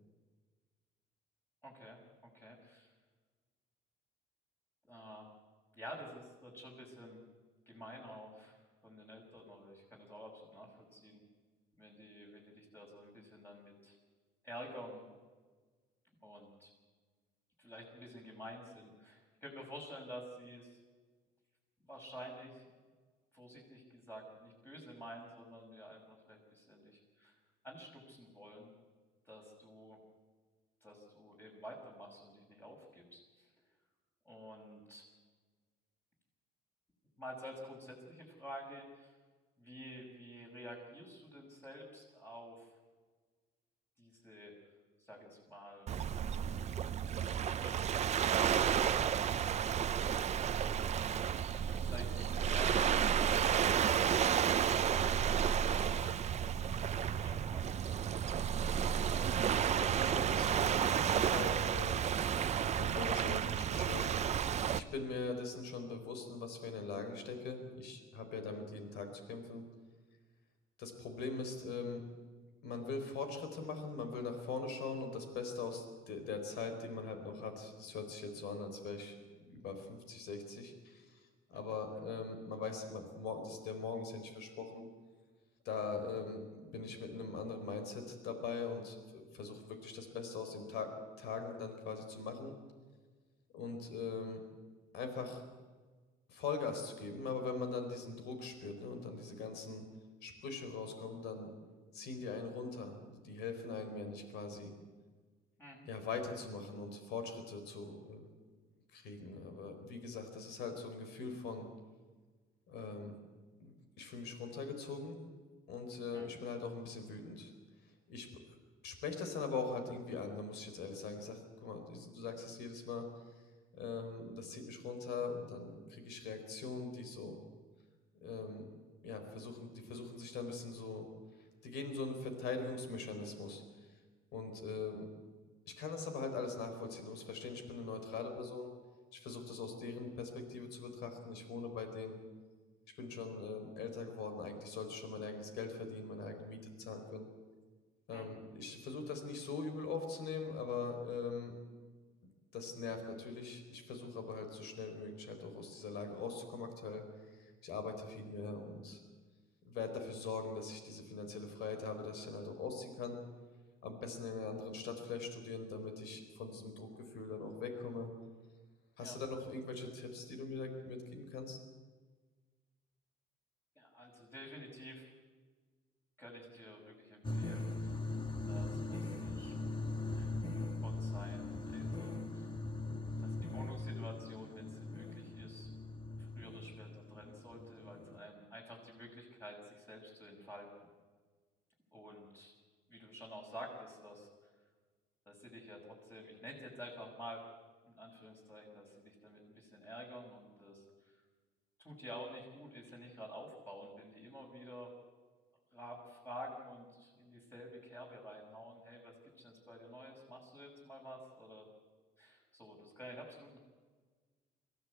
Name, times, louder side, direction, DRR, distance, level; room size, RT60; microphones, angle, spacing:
voice 1, 1.6-2.9 4.9-5.3 5.7-7.2 7.7-11.2 11.8-14.0 14.4-15.1 16.2-16.7 17.6-20.8 21.8-22.6 23.3-27.4 27.6-28.7 29.2-30.0 30.8-33.5 34.2-35.0 37.2-39.2 39.6-42.7 44.0-44.5 45.0-45.9 47.4-50.0 51.4-57.7 105.6-105.9 116.1-116.4 148.1-148.3 169.0-169.2 173.7-175.1 176.2-177.9 178.5-179.5 180.1-180.4 180.8-182.5 183.2-185.7 186.2-190.9 191.9-192.6 192.9-194.3 195.3-197.4 197.8-201.2 201.8-204.9 205.7-211.7 212.2-213.6, equal, 15° left, -1 dB, 6.2 m, -51 dB
Waves surf, 45.9-64.8, right 8 dB, 40° right, 0.7 m, -32 dB
voice 2, 59.4-62.0 62.4-69.6 70.8-72.0 72.6-79.2 79.5-81.2 81.5-84.8 85.6-92.5 93.5-94.4 94.9-95.4 96.3-99.8 100.2-101.5 101.9-104.7 105.9-108.3 108.9-111.7 112.7-113.1 113.6-115.2 115.7-117.5 118.1-118.3 118.8-123.1 123.7-127.4 128.2-128.7 129.0-131.1 131.6-133.9 134.3-135.1 135.7-138.7 139.1-142.2 143.0-147.3 148.1-151.5 152.5-157.0 157.3-159.0 159.6-163.2 163.8-168.1 169.0-171.6, left 4 dB, 80° left, 7 dB, 4.3 m, -42 dB
sound 1, 177.2-188.2, left 2 dB, 30° left, 1.7 m, -40 dB
23.0 x 15.5 x 8.4 m, 1.4 s
cardioid pair, 110°, 17 cm